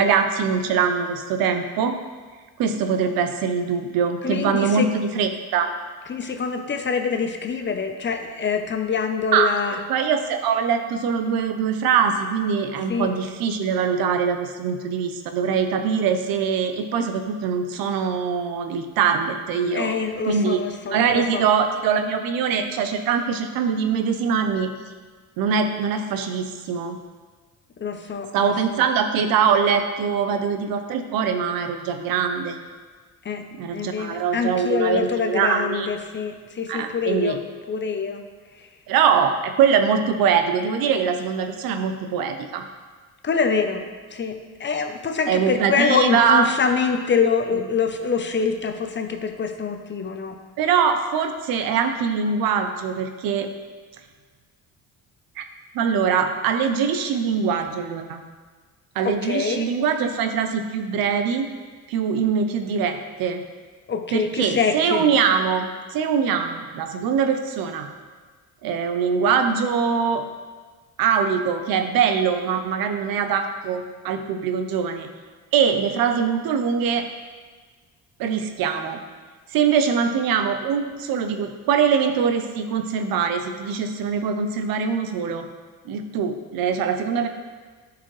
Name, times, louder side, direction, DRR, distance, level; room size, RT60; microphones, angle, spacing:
voice 1, 0.0-2.0 2.6-5.7 6.2-6.3 9.3-9.5 9.9-19.9 20.3-20.6 20.9-24.7 25.4-27.0 28.3-32.6 33.6-35.9 36.7-37.4 38.9-42.7 45.3-46.4 50.6-53.5 55.4-55.5 55.7-58.2 58.9-61.5 61.9-63.4 64.1-67.9 68.6-70.2 71.0-75.1 75.5-77.0 78.2-79.0 79.5-85.5 85.8-87.3, right 6 dB, 75° right, 7 dB, 0.8 m, -23 dB
voice 2, 4.2-4.9 6.1-9.8 12.9-13.1 19.7-21.5 27.8-28.8 33.2-33.5 33.7-37.4 37.7-38.3 43.2-43.8 44.1-50.4 59.0-59.7 63.9-65.1, left 5 dB, 30° left, 6 dB, 0.7 m, -25 dB
9.9 x 4.9 x 3.2 m, 1.5 s
cardioid pair, 95°, 35 cm